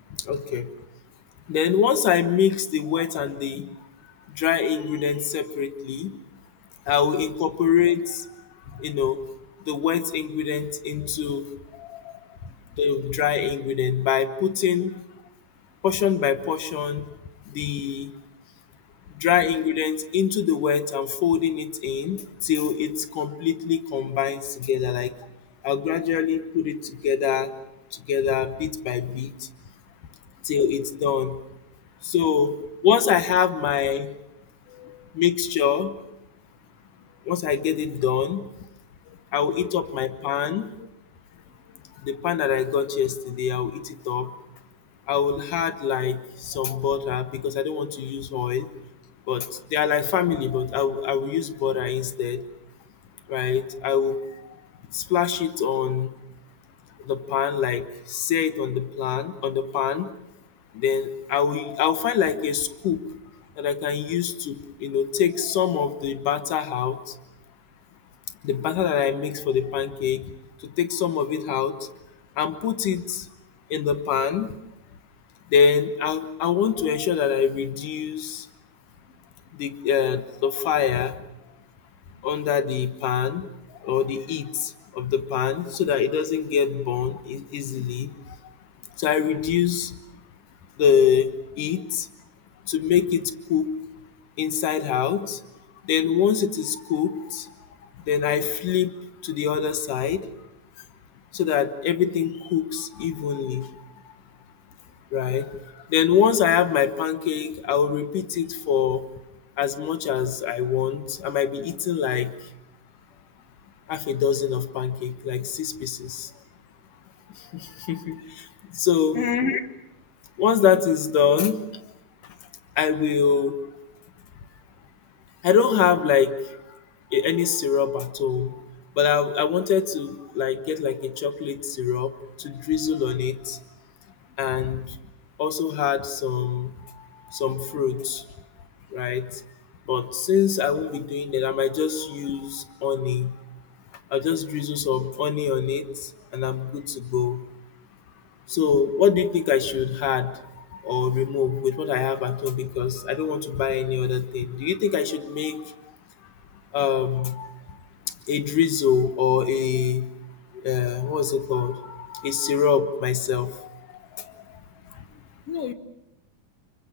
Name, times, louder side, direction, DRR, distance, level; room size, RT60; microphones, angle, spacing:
voice 1, 0.3-0.7 1.5-3.7 4.3-6.1 6.9-8.2 8.8-9.2 9.7-11.5 11.7-12.1 12.8-15.0 15.8-17.1 17.5-18.1 19.2-25.1 25.6-27.5 28.1-29.3 30.5-31.4 32.0-32.5 32.8-34.1 35.1-35.9 37.3-38.5 39.3-40.7 42.0-44.3 45.1-48.7 49.3-52.4 53.3-54.2 54.9-56.1 57.1-60.1 60.7-63.0 63.6-67.1 68.4-70.2 70.6-71.8 72.4-73.3 73.7-74.5 75.5-78.5 79.6-81.1 82.2-83.4 83.7-88.1 89.0-89.9 90.8-92.1 92.7-93.2 93.5-93.7 94.4-95.4 95.9-97.5 98.1-98.9 99.2-100.2 101.3-103.7 105.1-105.5 105.9-109.0 109.6-112.3 113.9-116.3 117.5-118.5 118.7-119.2 120.4-121.6 122.8-123.6 125.4-126.3 127.1-128.6 129.0-132.1 132.4-133.6 134.4-134.8 135.4-136.7 137.3-138.2 138.9-139.4 139.9-143.3 144.1-147.4 148.5-150.3 150.7-155.7 156.7-157.5 158.3-160.1 160.6-163.7 164.1-164.4, left 8 dB, 80° left, 11 dB, 2.9 m, -24 dB
voice 2, 119.1-119.6 164.9-165.0 165.5-165.7, left 6 dB, 60° left, 11 dB, 1.8 m, -27 dB
29.5 x 24.0 x 7.4 m, 0.90 s
omnidirectional pair, 3.6 m